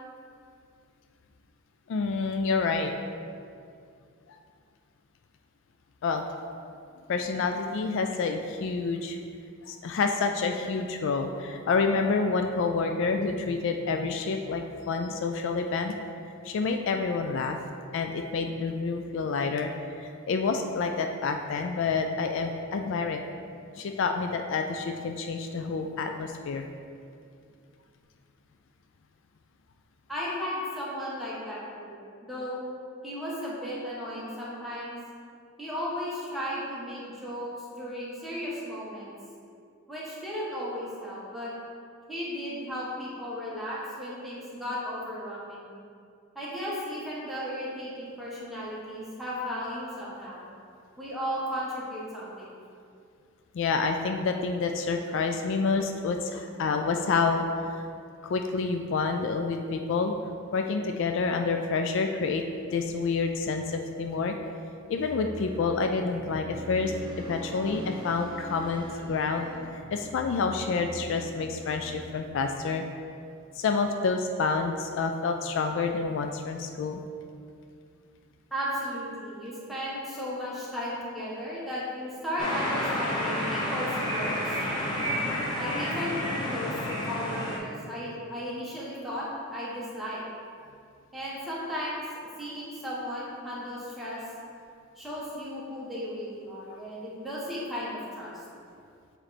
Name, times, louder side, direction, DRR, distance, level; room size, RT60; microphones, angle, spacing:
voice 1, 1.9-2.9 6.0-6.2 7.1-9.2 9.6-15.9 16.4-17.6 17.9-19.7 20.0-23.2 23.8-26.7 53.5-57.4 58.2-60.1 60.5-62.4 62.7-64.3 64.9-72.8 73.6-77.0, left 4 dB, 60° left, 5 dB, 0.3 m, -28 dB
voice 2, 30.1-32.7 33.0-35.0 35.6-39.1 39.9-41.5 42.1-45.6 46.3-50.5 51.0-52.5 78.5-84.6 85.6-90.2 91.1-92.0 92.4-94.2 95.0-98.4, equal, ahead, -8 dB, 1.2 m, -35 dB
sound 1, 65.0-72.1, equal, 25° right, 0.8 m, -43 dB
sound 2, 82.4-87.6, equal, 20° left, 0.9 m, -30 dB
7.7 x 3.2 x 4.1 m, 2.4 s
head